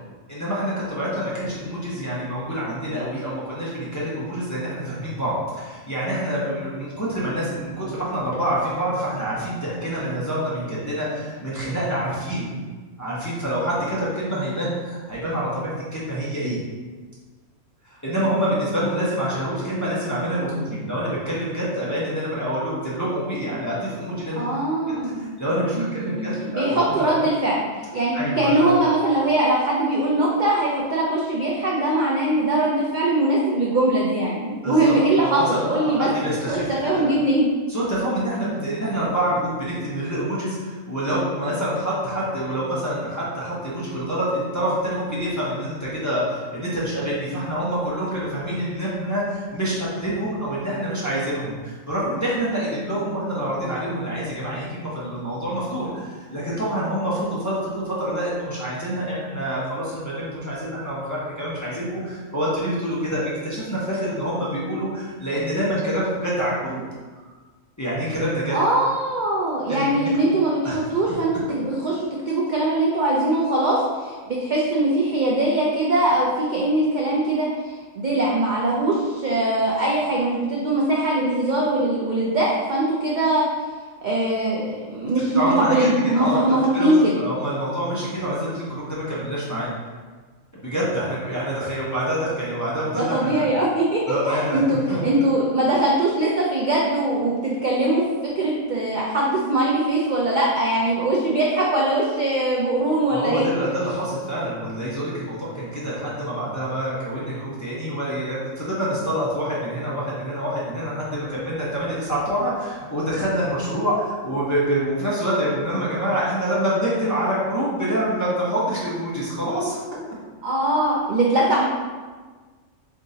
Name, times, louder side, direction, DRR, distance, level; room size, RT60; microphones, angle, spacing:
voice 1, 0.3-12.5 13.0-16.6 18.0-24.4 25.0-27.2 28.1-28.7 34.6-37.2 37.7-66.8 67.8-68.6 69.7-69.8 70.6-70.8 71.1-71.2 85.3-85.9 86.1-86.4 86.7-89.7 90.6-93.3 94.1-95.0 103.1-119.8, equal, 15° left, -8 dB, 0.6 m, -26 dB
voice 2, 24.3-25.3 25.7-27.7 27.9-36.1 36.5-37.5 68.5-71.3 71.6-72.0 72.3-83.5 84.0-87.1 92.9-94.0 94.2-103.5 120.4-121.6, right 1 dB, 60° right, -4 dB, 0.4 m, -21 dB
3.8 x 3.6 x 2.7 m, 1.4 s
omnidirectional pair, 1.4 m